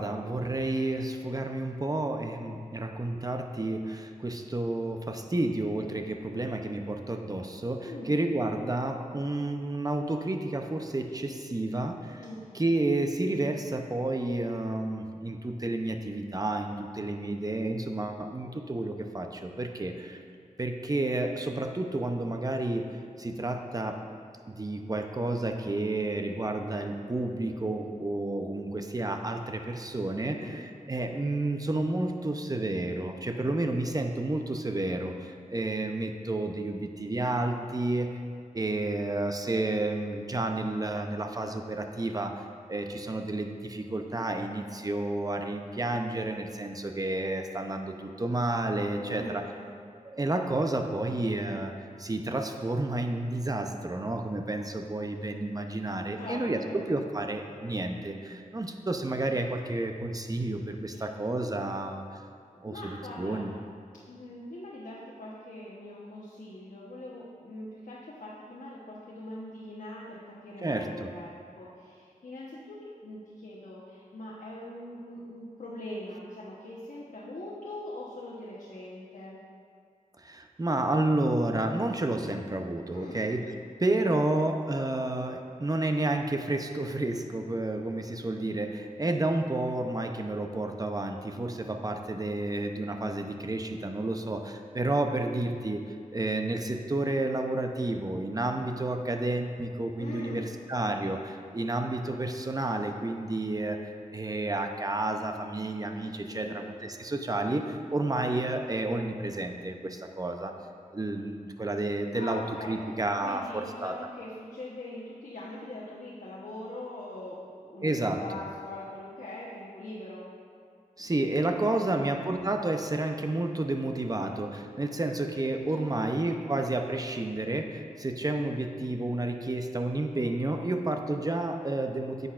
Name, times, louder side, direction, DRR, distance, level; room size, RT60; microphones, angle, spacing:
voice 1, 0.0-12.3 12.5-20.2 20.6-22.9 23.2-24.0 24.5-38.2 38.5-49.4 50.0-51.7 52.0-62.0 62.6-63.5 70.6-71.1 80.2-83.4 83.8-95.8 96.1-110.5 110.9-114.1 117.8-118.2 121.0-132.3, right 2 dB, 25° right, 5 dB, 0.6 m, -31 dB
voice 2, 7.8-8.1 12.2-12.6 30.2-30.6 49.0-49.6 56.2-56.8 60.9-61.0 62.6-63.5 63.9-79.4 82.9-83.4 100.0-100.5 106.3-106.6 112.1-112.8 113.2-120.3 121.6-122.1 125.7-126.6, left 1 dB, 80° left, -6 dB, 1.0 m, -42 dB
10.0 x 8.0 x 2.5 m, 2.3 s
wide cardioid pair, 70°, 14 cm